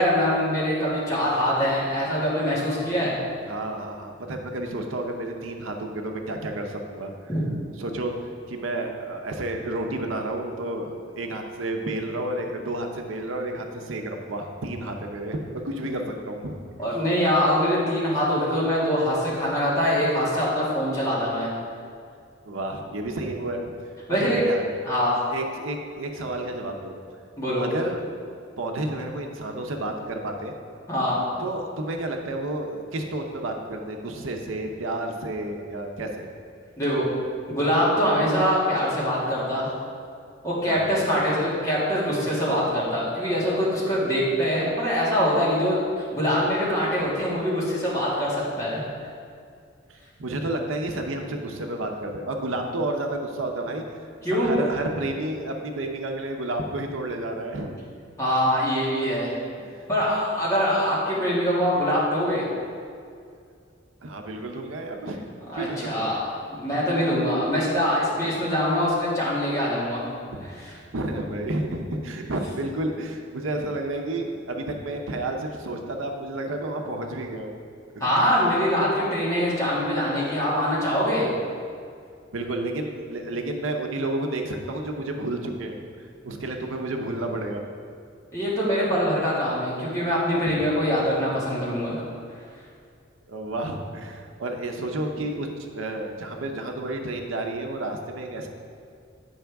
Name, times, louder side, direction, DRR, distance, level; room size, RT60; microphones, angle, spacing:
voice 1, 0.0-3.1 7.3-7.4 16.8-21.5 24.1-24.4 24.8-25.2 27.4-27.6 30.9-31.2 36.8-37.1 37.5-39.7 40.4-48.8 54.2-54.5 58.2-59.4 59.9-62.4 65.5-70.0 78.0-81.3 88.3-92.0, equal, 15° left, -8 dB, 1.9 m, -23 dB
voice 2, 3.5-7.1 7.8-15.4 15.6-16.5 22.4-23.7 24.1-24.6 25.3-26.9 27.6-28.0 28.6-30.5 31.4-36.3 40.6-40.9 49.9-53.8 54.3-57.7 59.6-59.8 64.0-65.2 65.5-66.2 68.2-68.3 70.3-70.4 70.7-77.5 77.9-78.1 82.3-85.8 86.2-87.7 90.5-90.6 93.3-98.5, right 2 dB, 90° right, 3 dB, 0.7 m, -31 dB
8.9 x 5.6 x 3.4 m, 2.3 s
head